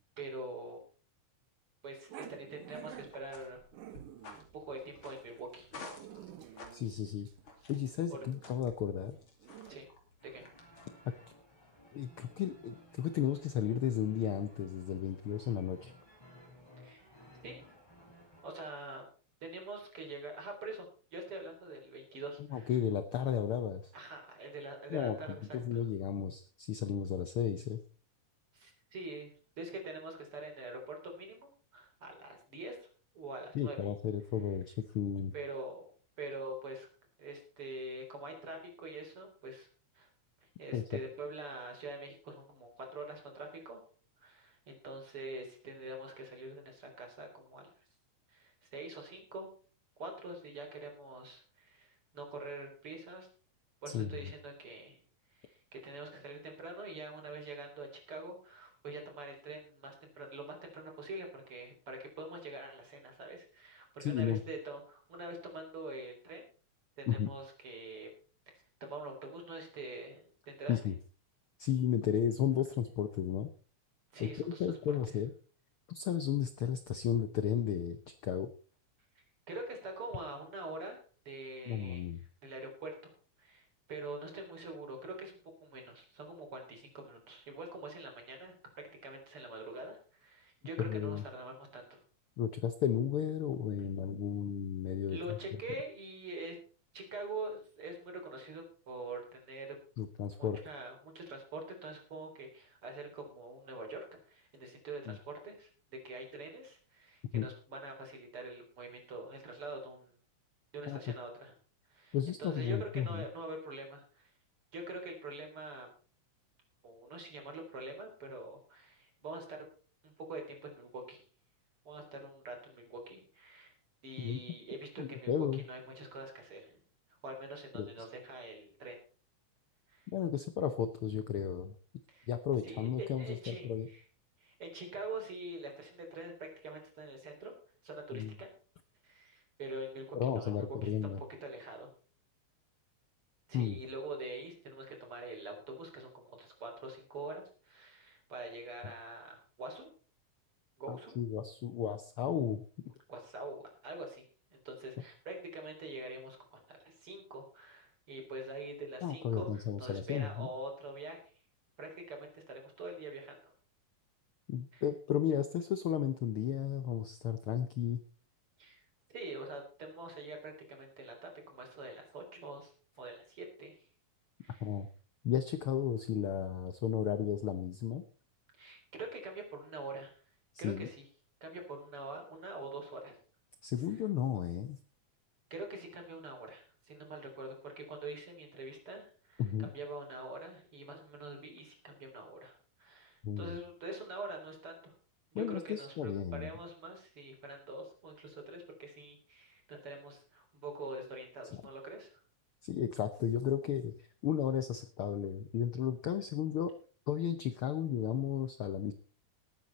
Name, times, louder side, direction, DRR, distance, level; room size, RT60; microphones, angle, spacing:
voice 1, 0.2-0.8 1.8-3.6 4.3-5.7 6.4-6.6 8.1-8.2 9.7-9.9 10.2-10.4 16.8-17.0 17.4-17.6 18.4-19.1 19.4-20.9 21.1-22.7 23.9-25.8 28.5-32.9 33.1-33.9 35.3-35.9 36.2-36.9 37.2-39.7 39.9-40.1 40.4-43.8 44.2-47.8 48.3-49.5 50.0-53.3 53.8-55.0 55.3-66.5 67.0-68.1 68.5-70.8 74.1-74.8 75.1-75.2 79.2-82.1 82.4-82.9 83.4-85.3 85.6-88.5 89.0-92.0 95.1-96.6 96.9-99.8 100.4-105.7 106.0-110.2 110.7-111.5 111.9-114.3 114.7-115.9 116.8-119.7 120.0-121.2 121.8-123.7 124.0-126.8 127.2-129.0 129.9-130.1 132.1-132.3 132.6-134.0 134.4-137.5 137.8-138.5 139.0-141.1 141.4-141.9 143.5-149.9 150.8-151.2 153.1-154.2 154.5-156.4 156.7-161.2 161.8-163.5 164.7-164.8 168.6-168.8 169.1-172.7 173.0-173.9 174.4-174.7 178.6-180.1 180.6-181.0 181.4-183.2 185.5-194.9 195.3-202.2, right 2 dB, 45° right, 3 dB, 4.6 m, -45 dB
Growling, 2.1-9.8, right 11 dB, 90° right, 2.6 m, -52 dB
sound 1, 2.7-11.2, left 2 dB, 40° left, 3.3 m, -54 dB
voice 2, 6.7-7.3 7.7-9.2 11.9-15.9 22.5-23.9 24.9-27.8 33.5-35.3 40.7-41.0 53.9-54.1 64.0-64.4 67.1-67.3 70.7-70.9 71.6-73.5 74.2-74.3 74.6-75.3 75.9-78.5 81.7-82.2 90.8-91.2 92.4-95.4 100.0-100.6 105.1-105.2 107.3-107.5 110.9-111.0 112.1-113.2 124.2-124.4 125.0-125.6 127.8-127.9 130.1-131.8 132.3-133.9 138.1-138.3 140.1-141.2 143.5-143.8 150.9-152.9 159.0-160.5 164.5-168.0 174.6-174.9 175.2-178.0 180.5-180.9 183.6-184.8 189.4-189.7 193.2-193.5 195.3-196.5 202.6-206.7 207.1-208.9, left 9 dB, 75° left, 11 dB, 1.2 m, -34 dB
sound 2, 10.2-18.4, left 1 dB, 10° left, 5.6 m, -58 dB
19.5 x 9.1 x 4.1 m, 0.39 s
omnidirectional pair, 3.5 m